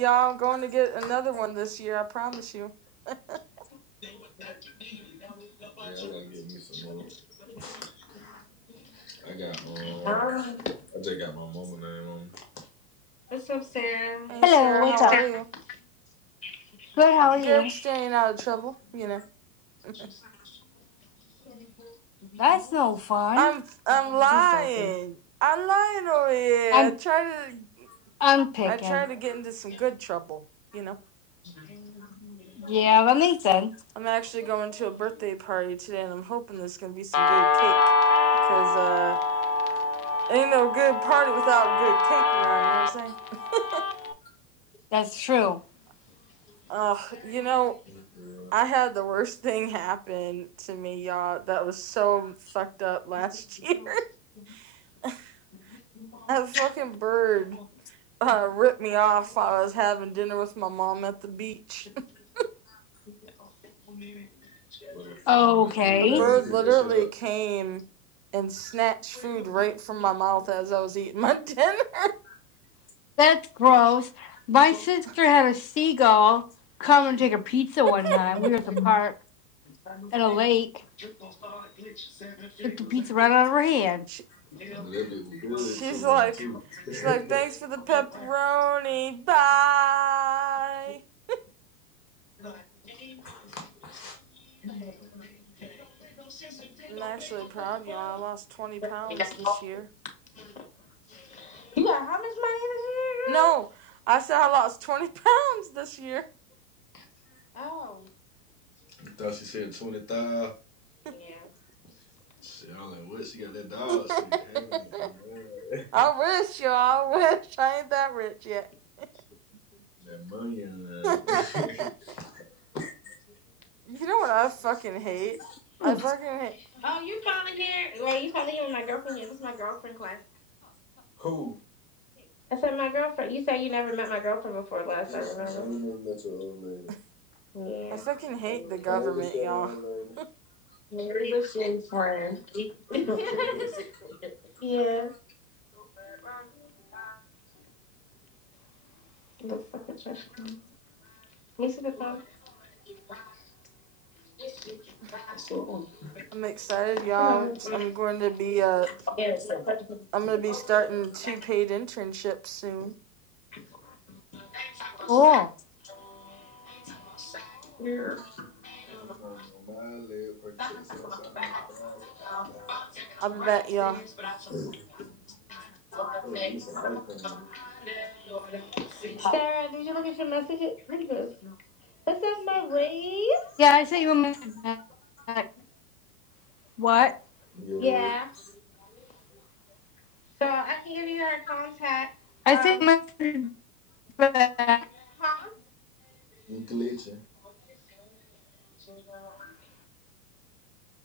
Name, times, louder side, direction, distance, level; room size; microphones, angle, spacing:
voice 1, 0.0-2.7 3.1-3.4 14.3-15.4 17.4-19.2 19.8-20.1 23.4-27.7 28.7-30.4 30.7-31.0 34.0-37.8 38.5-39.2 40.3-43.1 43.5-43.8 46.7-47.8 48.5-54.1 54.5-54.7 55.0-55.3 56.3-57.6 58.2-62.0 62.4-62.5 66.0-67.8 68.3-72.1 77.9-78.5 84.1-84.2 85.8-86.3 87.0-91.0 91.3-91.4 96.9-99.2 103.3-103.7 104.1-106.3 111.1-111.2 113.9-114.2 114.7-115.1 115.9-118.7 121.0-121.9 123.9-125.4 125.8-126.5 137.9-139.7 155.0-155.1 156.3-158.9 160.1-162.9 173.2-174.0, right 12 dB, 45° right, 0.5 m, -26 dB
voice 2, 4.0-6.1 6.7-7.7 8.7-9.0 9.5-10.6 13.3-14.4 16.4-17.0 17.4-17.8 18.5-18.6 19.9-20.6 21.5-21.9 22.3-22.6 23.9-24.1 29.1-29.2 29.7-29.8 31.4-32.8 34.7-35.2 37.7-37.8 47.1-47.5 53.8-53.9 55.7-56.4 57.5-57.7 61.8-62.0 63.1-63.5 63.9-65.1 69.1-69.5 70.0-70.1 74.7-74.8 76.8-77.1 78.3-78.5 79.8-80.4 81.0-83.3 84.5-84.9 85.5-85.6 86.4-86.5 87.9-88.3 92.4-93.5 94.6-98.2 98.8-99.5 100.4-100.7 101.1-103.5 107.5-108.1 111.1-111.5 125.4-125.5 126.6-130.2 130.6-130.7 132.2-132.3 132.5-135.7 137.5-138.1 138.5-138.9 140.9-143.8 144.2-144.3 144.6-145.1 145.8-147.2 149.4-149.6 150.0-150.6 151.0-151.3 151.6-153.5 154.4-158.0 158.8-160.0 160.2-160.9 161.2-161.4 163.5-165.4 165.8-169.5 170.6-174.5 175.5-176.5 176.9-181.5 182.1-183.5 187.8-188.3 188.9-189.1 190.4-192.1 192.5-192.9 195.2-195.5 198.0-198.1 198.8-199.6, left 4 dB, 15° left, 0.9 m, -33 dB
voice 3, 5.8-8.4 8.9-10.5 10.9-12.7 19.2-19.3 20.2-20.3 23.3-23.5 26.2-26.3 27.9-28.0 29.0-29.4 31.0-31.1 31.6-31.7 33.1-33.3 38.2-38.6 43.1-43.2 44.2-44.3 47.9-48.6 52.2-52.3 62.7-62.8 64.9-67.1 68.6-68.7 72.3-72.4 78.0-78.1 84.7-87.6 92.9-94.2 95.1-95.3 103.2-103.3 106.9-107.4 109.0-110.5 112.0-112.1 112.4-116.1 120.0-122.4 122.7-123.2 123.9-124.3 125.2-125.6 128.1-128.2 128.8-129.6 131.2-131.6 135.1-136.9 137.9-138.2 138.8-140.2 140.7-140.8 141.9-142.1 142.9-143.7 145.0-145.1 156.0-156.1 168.1-168.3 168.9-172.7 174.5-175.1 176.2-177.4 184.4-184.5 185.2-185.3 187.5-188.1 196.5-197.2, left 3 dB, 80° left, 1.7 m, -38 dB
voice 4, 14.4-15.3 17.0-17.7 22.4-23.5 24.3-24.9 26.7-26.9 28.2-29.0 32.6-33.7 44.9-45.6 56.5-56.7 65.3-66.2 73.2-76.4 76.8-79.1 80.1-80.7 82.6-84.1 125.8-126.0 165.1-165.5 183.6-184.8 185.3-185.4 186.8-187.1 192.5-193.5 194.2-194.8, left 8 dB, 35° left, 0.4 m, -21 dB
Guitar, 37.1-44.1, left 4 dB, 60° left, 0.8 m, -23 dB
5.8 x 2.6 x 2.5 m
hypercardioid pair, 105°, 48 cm